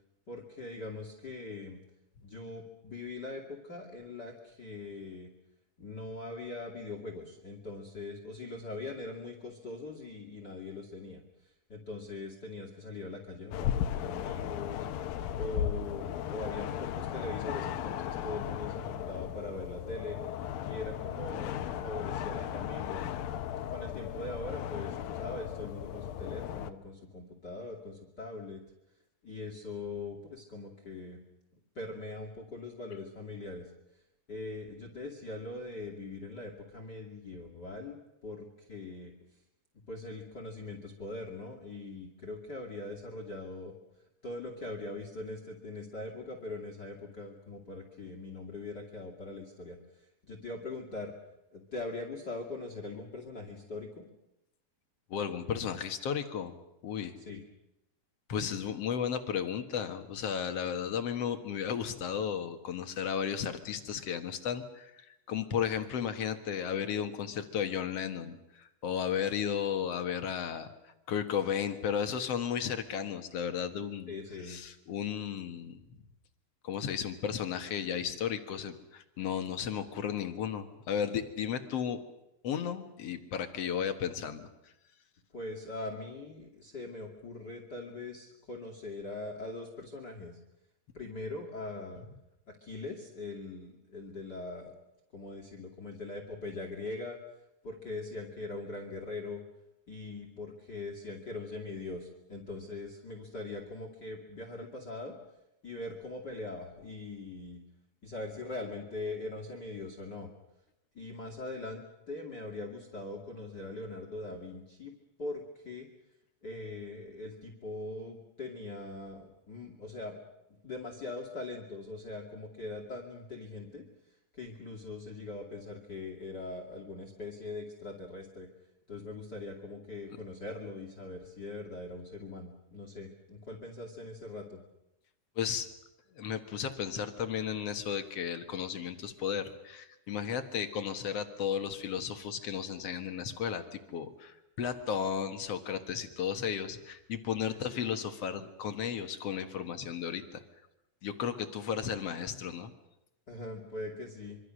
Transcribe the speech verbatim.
porque digamos que yo viví la época en la que no había videojuegos, entonces, o si los habían eran muy costosos y, y nadie los tenía. Entonces tenías que salir a la calle a jugar con amigos o, o había pocos televisores, entonces todo el mundo se juntaba para ver la tele y era como favorecía a la familia. Con el tiempo de ahora, pues, tú sabes, todo el mundo con su teléfono, con su computadora, con su tablet y eso pues como que permea un poco los valores familiares. Eh, yo te decía lo de vivir en la época medieval porque pues el conocimiento es poder, ¿no? Y creo que habría desarrollado todo lo que habría visto en, este, en esta época, pero en esa época como para que mi nombre hubiera quedado para la historia. Yo te iba a preguntar, ¿te habría gustado conocer algún personaje histórico? ¿O algún personaje histórico? Uy, Sí. pues es mu- muy buena pregunta. O sea, la verdad a mí me, me hubiera gustado conocer a varios artistas que ya no están. Como por ejemplo, imagínate haber ido a un concierto de John Lennon o haber ido a ver a Kurt Cobain, pero esos son muy cercanos, la verdad, de un, Sí, sí. un, ¿cómo se dice? Un personaje ya histórico. se- no, no se me ocurre ninguno. A ver, di- dime tú uno y para que yo vaya pensando. Pues a mí se me ocurre tal vez conocer a, a dos personajes. Primero a Aquiles, el, el de la, ¿cómo decirlo? Como el de la epopeya griega, porque decían que era un gran guerrero y porque decían que era un semidios. Entonces me gustaría como que viajar al pasado y ver cómo peleaba y, y saber si realmente era un semidios o no. Y más adelante me habría gustado conocer a Leonardo da Vinci porque eh, el tipo tenía, mm, o sea, demasiados talentos, o sea, como que era tan inteligente que incluso se llegaba a pensar que era alguna especie de extraterrestre. Entonces me gustaría como que conocerlo y saber si de verdad era un ser humano. No sé, ¿en cuál pensaste en ese rato? Pues me puse a pensar también en eso de que el conocimiento es poder. Imagínate conocer a todos los filósofos que nos enseñan en la escuela, tipo Platón, Sócrates y todos ellos, y ponerte a filosofar con ellos, con la información de ahorita. Yo creo que tú fueras el maestro, ¿no? Ajá, puede que sí.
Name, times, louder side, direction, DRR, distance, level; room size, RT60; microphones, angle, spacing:
voice 1, 0.3-1.8 2.2-5.3 5.8-11.2 11.7-14.9 15.4-20.2 20.6-23.1 23.7-28.6 29.2-31.2 31.7-33.7 34.3-39.1 39.9-43.7 44.2-49.8 50.3-51.1 51.5-54.0 57.2-57.4 74.1-74.6 85.3-90.4 90.9-92.0 92.6-94.7 95.1-97.2 97.6-99.4 99.9-105.1 105.6-107.6 108.0-110.3 110.9-114.9 115.2-115.9 116.4-120.2 120.6-123.8 124.3-128.5 128.9-134.6 147.5-147.8 153.3-154.4, left 2 dB, 30° left, 3 dB, 2.7 m, -41 dB
sound 1, 13.5-26.7, left 10 dB, 75° left, 2.7 m, -36 dB
voice 2, 55.1-56.6 56.8-57.2 58.3-74.1 74.4-75.8 76.6-82.0 82.4-84.5 135.4-135.7 136.1-150.4 151.0-152.7, left 8 dB, 55° left, 8 dB, 2.1 m, -34 dB
25.5 x 25.0 x 6.4 m, 0.89 s
omnidirectional pair, 4.2 m